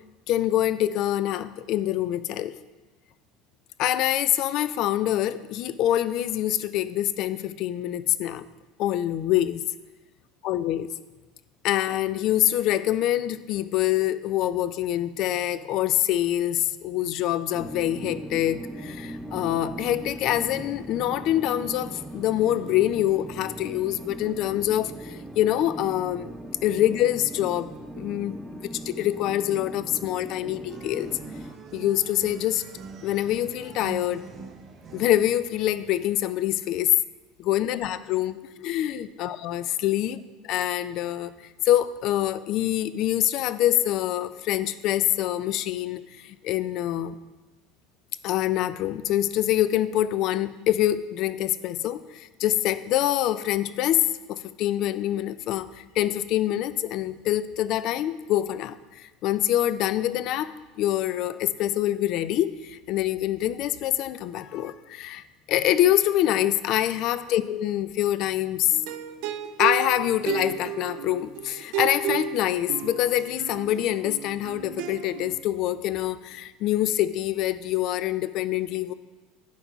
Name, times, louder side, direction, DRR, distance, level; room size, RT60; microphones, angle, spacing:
voice 1, 0.3-2.5 3.8-8.5 8.8-9.6 10.4-10.9 11.6-26.3 26.6-31.1 31.7-32.6 33.0-34.2 34.9-36.9 37.4-40.1 40.5-41.3 41.6-47.2 48.2-68.7 69.6-78.9, left 13 dB, 60° left, 15 dB, 0.3 m, -25 dB
sound 1, 17.5-31.5, right 1 dB, 5° right, 0.4 m, -39 dB
sound 2, 30.7-36.1, right 4 dB, 35° right, 0.9 m, -43 dB
sound 3, 68.7-75.4, right 9 dB, 65° right, 0.4 m, -33 dB
10.5 x 5.6 x 2.4 m, 1.2 s
supercardioid pair, 100°, 0 cm